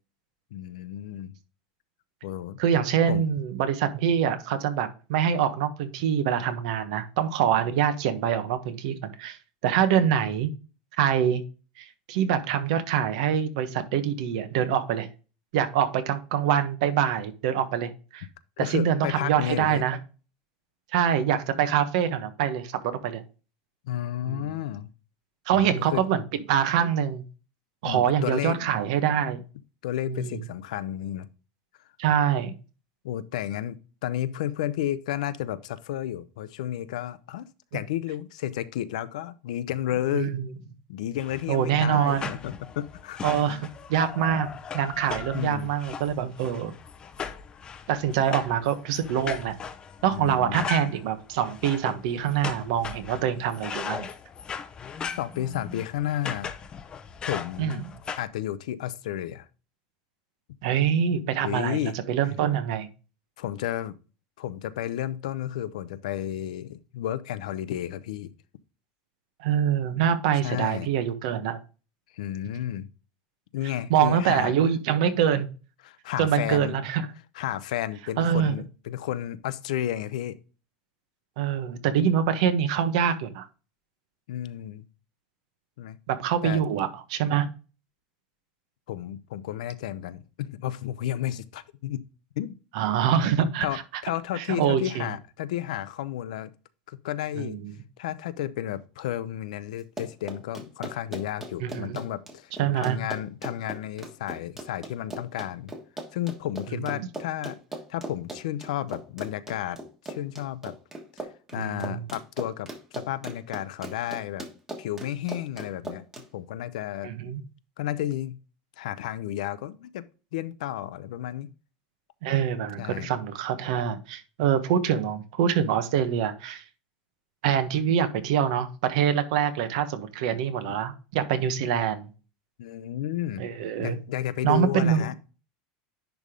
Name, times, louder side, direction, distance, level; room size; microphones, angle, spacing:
voice 1, 0.5-1.4 2.2-2.6 3.1-3.2 18.6-19.8 23.9-24.9 25.5-26.0 27.8-28.7 29.8-31.3 33.0-37.5 37.7-40.3 40.9-43.2 43.5-43.6 45.3-45.7 50.1-50.7 55.1-56.5 57.2-57.8 58.2-59.5 61.4-61.9 63.4-63.9 64.4-68.3 70.4-70.9 72.1-72.9 73.5-74.5 75.8-76.8 77.3-80.4 82.0-82.1 84.3-84.9 85.8-86.0 86.4-86.6 88.9-92.0 92.4-92.6 93.6-96.5 96.9-97.6 98.0-105.7 106.1-107.6 107.9-109.8 110.1-110.7 111.1-114.5 114.8-116.0 116.3-117.1 117.8-118.4 118.8-120.1 120.3-121.5 122.8-123.1 132.6-133.4 133.8-135.1, left 12 dB, 90° left, 0.6 m, -32 dB
voice 2, 2.6-9.4 9.6-10.5 11.0-11.4 11.8-15.1 15.5-18.3 18.6-20.0 20.9-23.2 24.3-24.5 25.5-26.2 26.5-27.2 27.8-29.4 30.1-30.4 32.0-32.5 40.1-40.5 41.5-42.3 43.2-44.5 44.7-46.7 47.9-49.5 50.0-54.1 57.6-57.8 60.6-62.9 69.4-71.6 73.9-75.5 76.2-77.0 78.2-78.6 81.4-83.5 86.1-87.5 92.7-93.8 94.3-95.0 97.4-97.7 101.6-102.0 102.6-103.0 107.0-107.1 111.6-112.0 117.0-117.4 122.2-126.6 127.4-132.1 133.4-134.0 134.4-135.1, right 9 dB, 70° right, 1.2 m, -25 dB
sound 1, 41.2-58.2, left 6 dB, 20° left, 0.6 m, -38 dB
Run, 99.8-116.2, right 1 dB, 10° right, 1.5 m, -39 dB
10.5 x 3.5 x 3.7 m
supercardioid pair, 145°, 4 cm